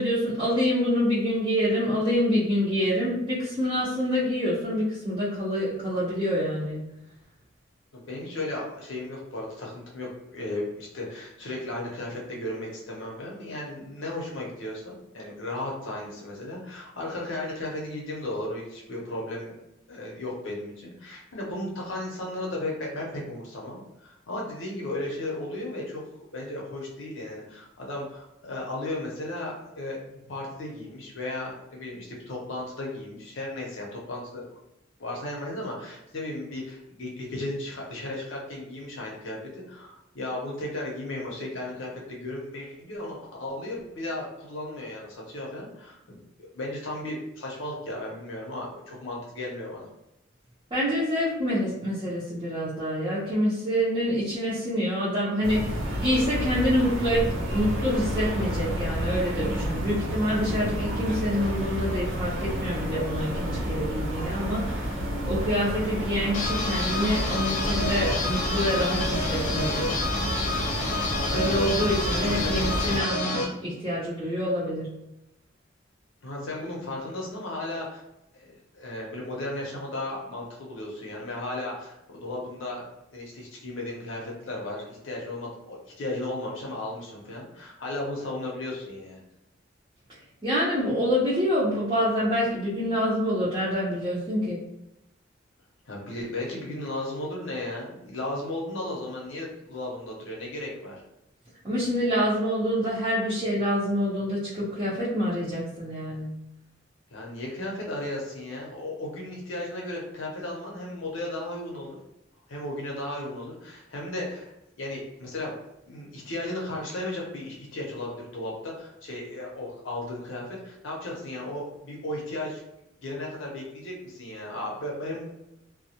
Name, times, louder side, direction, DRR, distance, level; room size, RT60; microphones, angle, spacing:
voice 1, 0.0-6.8 50.7-55.7 56.0-69.9 71.3-74.9 90.4-94.6 101.6-106.3, equal, 25° right, -10 dB, 0.6 m, -26 dB
voice 2, 7.9-19.5 19.9-26.0 26.3-34.4 35.0-39.4 39.7-46.2 46.5-49.9 72.3-72.7 76.2-78.0 78.4-82.9 83.1-89.2 95.9-101.0 107.1-112.0 112.5-114.5 114.8-115.5 115.9-122.6 123.0-125.3, left 1 dB, 85° left, -2 dB, 0.7 m, -35 dB
sound 1, 55.4-73.0, equal, 85° right, 0.5 m, -30 dB
sound 2, 66.3-73.4, left 3 dB, 40° left, 0.5 m, -29 dB
2.2 x 2.0 x 2.8 m, 0.88 s
head